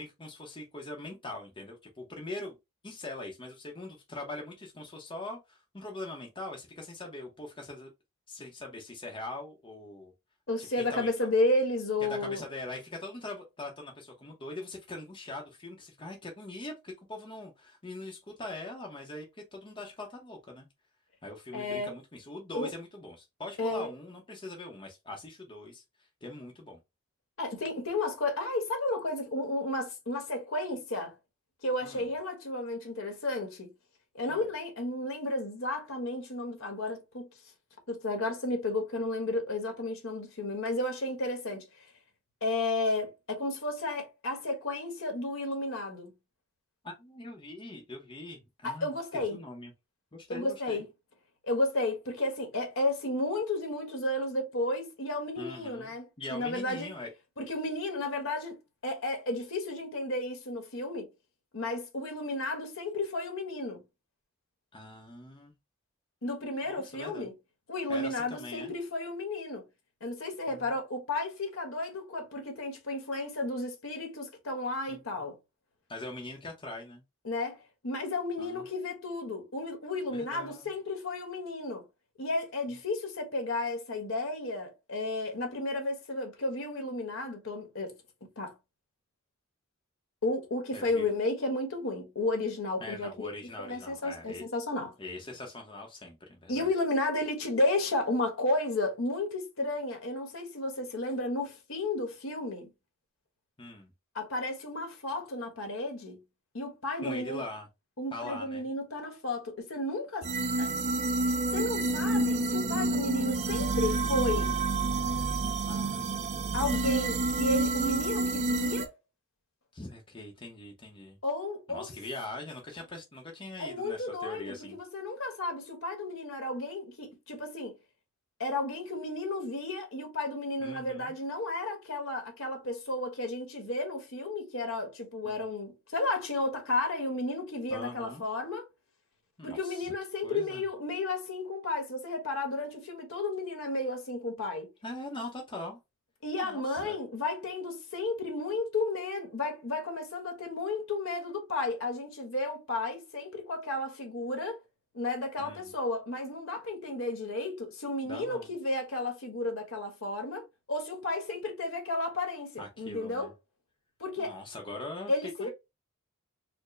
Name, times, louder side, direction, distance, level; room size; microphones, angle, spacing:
voice 1, 0.0-2.6 2.8-7.9 8.3-10.1 10.6-11.1 12.1-19.3 19.5-20.7 21.2-25.8 26.2-26.8 31.8-32.1 34.3-34.5 46.8-48.9 49.3-49.7 50.1-50.8 55.4-57.1 64.7-65.5 66.7-67.3 67.9-68.7 70.5-70.7 74.9-75.0 75.9-77.0 78.4-78.6 80.1-80.7 90.7-91.0 92.8-94.4 95.0-96.7 103.6-103.9 107.0-107.7 108.1-108.7 110.3-110.9 115.7-117.2 119.7-121.2 121.7-124.8 130.6-131.1 135.2-135.4 137.7-138.2 139.4-139.9 140.2-140.6 144.8-145.8 146.4-147.0 155.4-155.6 158.1-158.5 162.6-163.3 164.2-165.5, left 2 dB, 25° left, 0.7 m, -42 dB
voice 2, 10.5-12.4 21.5-21.9 22.5-22.7 23.6-23.9 27.4-31.1 31.6-33.7 34.1-37.3 37.9-41.6 42.4-46.1 48.6-49.4 50.3-50.9 51.4-56.9 57.4-58.5 58.8-61.1 61.5-63.8 66.2-67.3 67.7-69.6 70.0-75.3 77.2-81.8 82.2-87.9 88.4-88.5 90.2-93.3 93.6-94.9 96.5-102.7 104.1-106.2 106.5-107.4 108.0-110.3 110.6-110.7 111.5-114.6 116.5-118.9 121.2-121.9 123.6-127.7 128.4-138.7 139.4-144.7 146.2-154.6 154.9-163.3 164.0-164.4 165.1-165.5, left 2 dB, 65° left, 1.2 m, -33 dB
sound 1, 110.2-118.9, right 2 dB, 30° right, 0.4 m, -29 dB
4.4 x 2.1 x 3.1 m
head